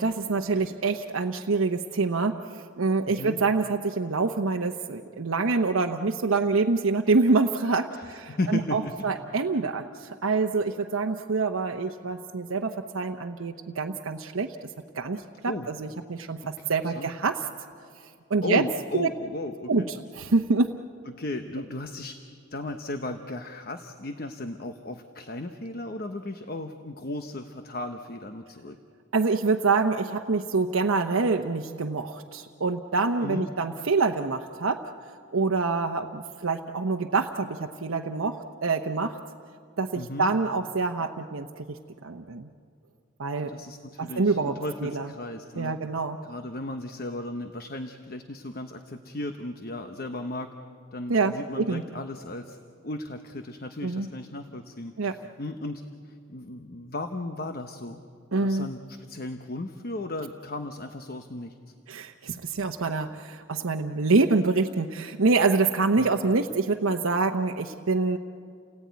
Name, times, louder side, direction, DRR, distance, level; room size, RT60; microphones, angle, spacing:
voice 1, 0.0-14.6 14.9-17.4 18.3-18.6 18.9-19.1 19.7-20.8 29.1-34.9 35.3-39.2 39.8-42.5 43.2-43.5 44.0-45.1 45.6-46.2 51.1-51.8 53.8-54.1 55.0-55.2 58.3-58.7 61.9-68.2, right 3 dB, 85° right, 3 dB, 0.9 m, -26 dB
voice 2, 3.1-3.4 7.9-8.9 15.4-15.7 16.4-17.1 18.4-19.9 21.1-22.2 22.5-28.8 33.2-33.5 39.9-40.3 43.4-45.8 46.2-50.5 50.9-52.6 52.8-58.0 58.4-61.7 66.0-66.1, left 2 dB, 45° left, 6 dB, 1.0 m, -35 dB
29.5 x 18.5 x 9.5 m, 2.3 s
head